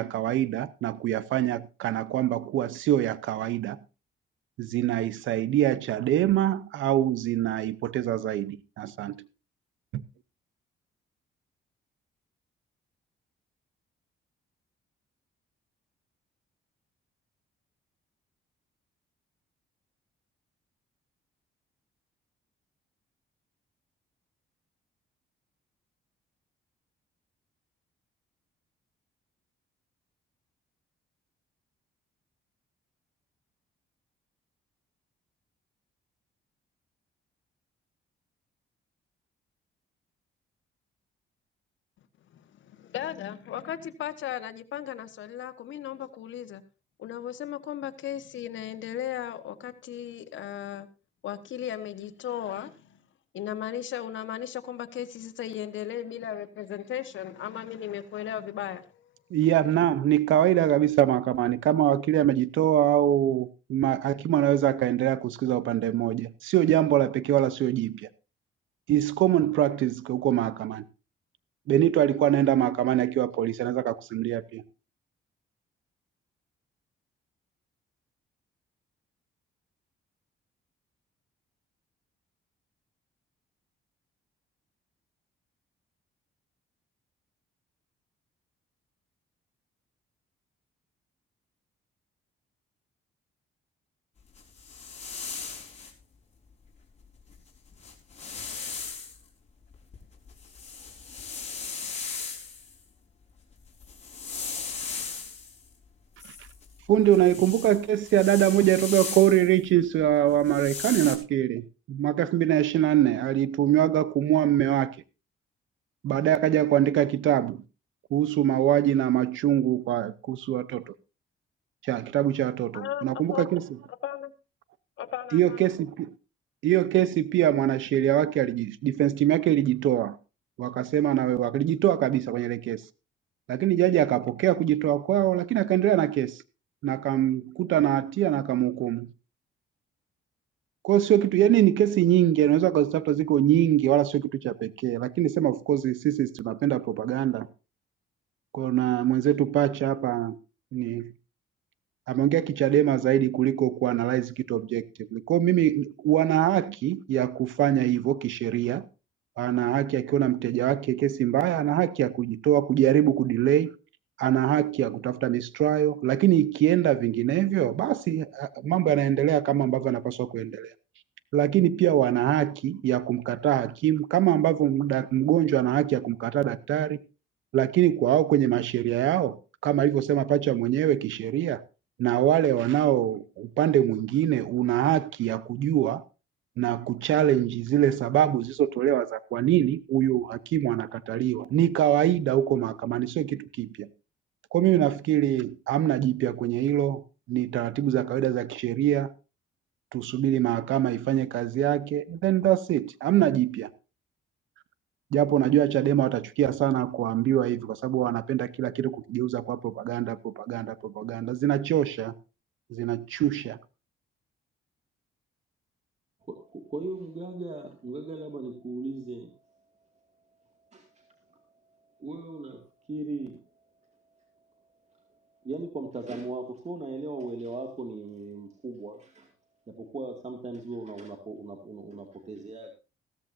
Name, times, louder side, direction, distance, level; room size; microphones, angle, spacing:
voice 1, 0.0-3.8 4.6-9.2 9.9-10.0 59.3-68.1 68.9-70.8 71.7-74.6 106.9-115.0 116.0-117.6 118.1-120.9 121.8-123.6 125.3-126.1 126.6-130.2 130.6-132.8 133.5-136.4 136.8-139.1 140.8-147.5 148.5-150.4 150.7-151.1 152.1-158.8 159.4-163.7 164.2-170.7 171.3-177.0 177.5-179.4 179.6-181.6 182.0-186.0 186.6-193.9 194.5-197.0 197.3-199.1 199.9-203.7 205.1-212.1 212.7-213.6, right 12 dB, 80° right, 0.8 m, -24 dB
voice 2, 42.3-46.6 47.0-50.9 51.2-52.9 53.3-59.0 122.7-123.0 123.3-123.5 124.0-124.3 125.0-125.7, left 11 dB, 70° left, 1.5 m, -36 dB
sound 1, 94.3-95.9 97.3-97.4 97.7-99.2 99.7-102.7 103.7-105.6 106.2-109.6 110.3-111.2, left 5 dB, 35° left, 4.4 m, -37 dB
voice 3, 216.3-219.6 220.7-221.4 221.9-223.4 225.4-229.3 229.7-232.7, right 3 dB, 35° right, 2.3 m, -38 dB
16.0 x 14.0 x 2.7 m
cardioid pair, 90°, 20 cm